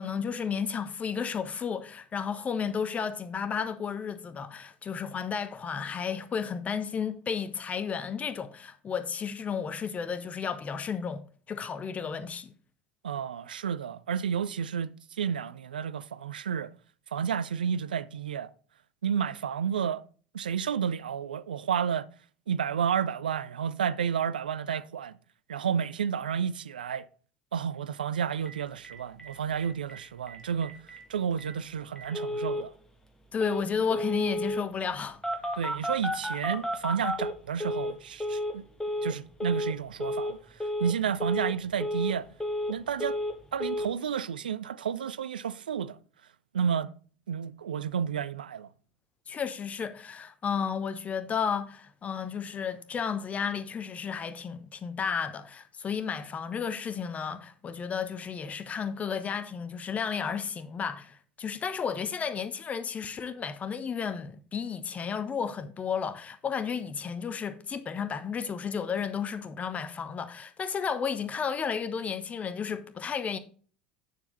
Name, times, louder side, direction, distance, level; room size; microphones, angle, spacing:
voice 1, 0.0-12.5 33.3-35.2 49.3-73.4, left 6 dB, 30° left, 1.1 m, -33 dB
voice 2, 13.0-16.7 17.1-18.5 19.0-20.0 20.3-22.1 22.5-25.1 25.5-27.1 27.5-32.7 35.6-38.6 39.0-42.3 42.7-43.2 43.5-46.0 46.5-46.9 47.3-48.7, right 7 dB, 75° right, 0.5 m, -31 dB
Telephone, 28.5-28.6 28.8-28.9 29.2-29.3 29.6-30.0 30.3-30.4 30.6-31.0 31.4-31.5 32.0-32.6 33.4-33.6 33.9-34.6 35.2-37.9 38.2-38.5 38.8-39.1 39.4-39.7 40.0-40.3 40.6-40.9 41.2-41.5 41.8-42.7 43.0-43.3 43.6-43.9, left 1 dB, 10° left, 2.1 m, -32 dB
9.3 x 7.1 x 3.9 m
figure-of-eight pair, 70°, 5 cm